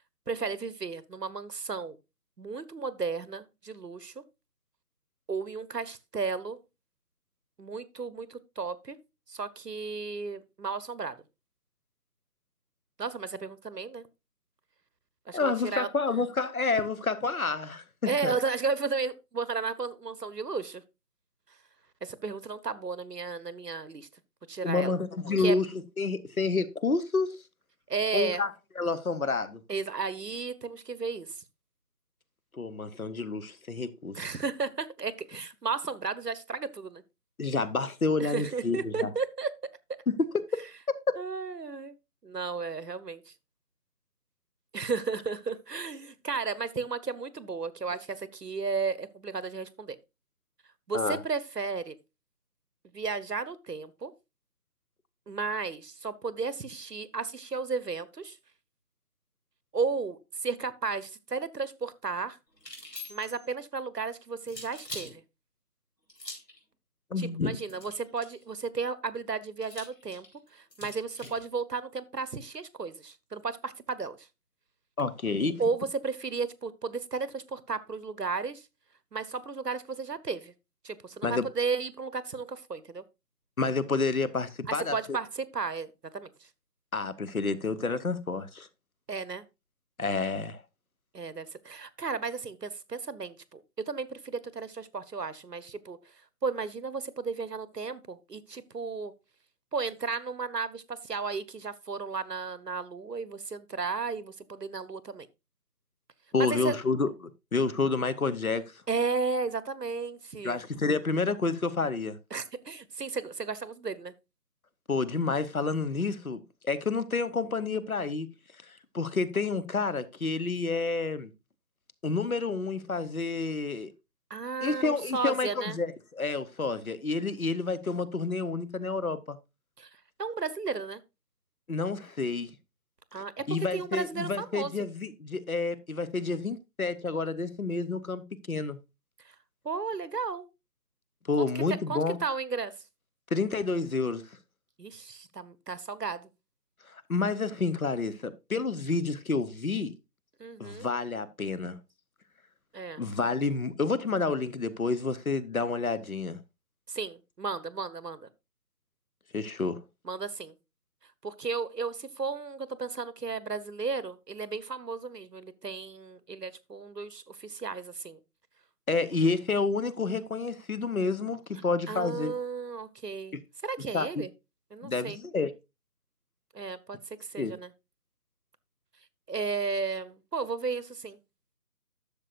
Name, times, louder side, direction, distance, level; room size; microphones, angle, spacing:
voice 1, 0.3-2.0 2.4-4.2 5.3-6.6 7.6-9.0 9.3-11.2 13.0-14.1 15.3-15.9 18.1-20.8 22.0-24.1 24.5-25.0 25.4-25.6 27.9-28.4 29.7-31.4 34.1-37.0 38.2-39.5 41.2-41.9 42.2-43.3 44.7-50.0 50.9-51.9 52.9-54.1 55.3-58.4 59.7-62.4 63.1-65.2 67.2-70.3 70.5-74.2 75.6-78.6 79.1-80.5 80.8-83.0 84.6-86.3 89.1-89.4 91.1-96.0 96.4-99.1 99.7-105.3 106.4-106.7 108.9-110.6 112.3-114.1 124.3-125.8 129.8-129.9 130.2-131.0 133.1-133.5 133.7-134.7 139.2-139.3 139.6-140.4 141.4-141.5 141.9-142.7 144.8-146.3 150.4-150.9 152.7-153.0 156.9-158.3 160.0-160.5 161.2-168.2 168.9-169.3 171.9-174.3 174.7-175.2 176.5-177.0 177.3-177.7 179.3-181.2, right 4 dB, 80° right, 1.1 m, -34 dB
voice 2, 15.3-18.4 24.6-27.4 28.1-28.5 28.8-29.6 32.5-34.2 37.4-39.1 40.1-40.5 41.1-41.2 50.9-51.2 67.1-67.5 75.0-75.6 81.2-81.5 83.6-85.2 86.9-88.7 90.0-90.6 106.3-108.6 110.4-112.2 114.9-118.3 118.7-121.3 122.0-123.9 124.6-129.4 131.7-132.5 133.2-138.8 141.3-142.2 143.3-144.2 146.9-149.9 150.6-151.8 153.0-156.4 159.3-159.8 168.9-172.3 173.3-173.4 173.9-174.2 174.8-175.5 177.4-177.5, left 4 dB, 60° left, 1.0 m, -29 dB
sound 1, 62.6-63.5 64.5-65.1 66.1-66.6 67.7-68.4 69.6-71.4, left 2 dB, 85° left, 4.0 m, -43 dB
11.5 x 6.9 x 2.5 m
figure-of-eight pair, 170°, 48 cm